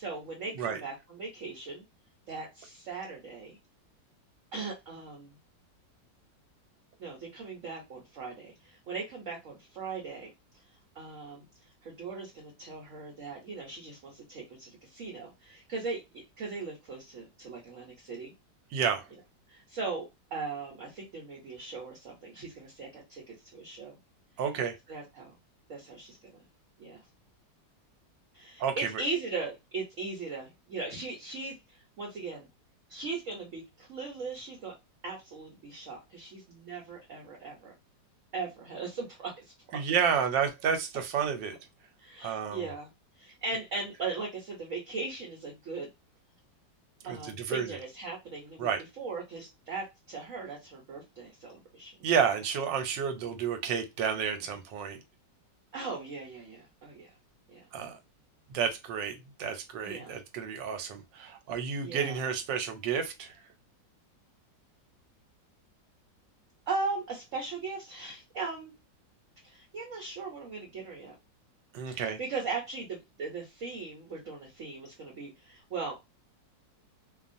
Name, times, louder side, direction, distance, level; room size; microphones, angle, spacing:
voice 1, 0.0-1.8 2.3-3.6 4.5-5.3 7.0-10.3 10.9-11.5 11.8-18.3 19.5-23.9 24.9-25.4 25.7-26.4 26.8-27.0 28.3-32.5 32.9-34.7 35.0-37.7 38.3-39.8 42.0-42.9 43.2-45.9 47.0-48.7 49.0-52.1 55.7-57.1 57.5-57.7 59.8-60.1 61.8-62.2 66.7-68.7 69.4-71.1 71.9-76.0, right 4 dB, 60° right, 0.9 m, -39 dB
voice 2, 18.7-19.1 24.4-24.7 28.6-28.7 39.7-41.6 42.2-42.7 47.0-47.8 48.6-48.8 52.0-55.0 57.7-58.0 58.5-63.3 71.7-72.2, right 7 dB, 80° right, 1.3 m, -30 dB
2.8 x 2.4 x 2.5 m
omnidirectional pair, 2.0 m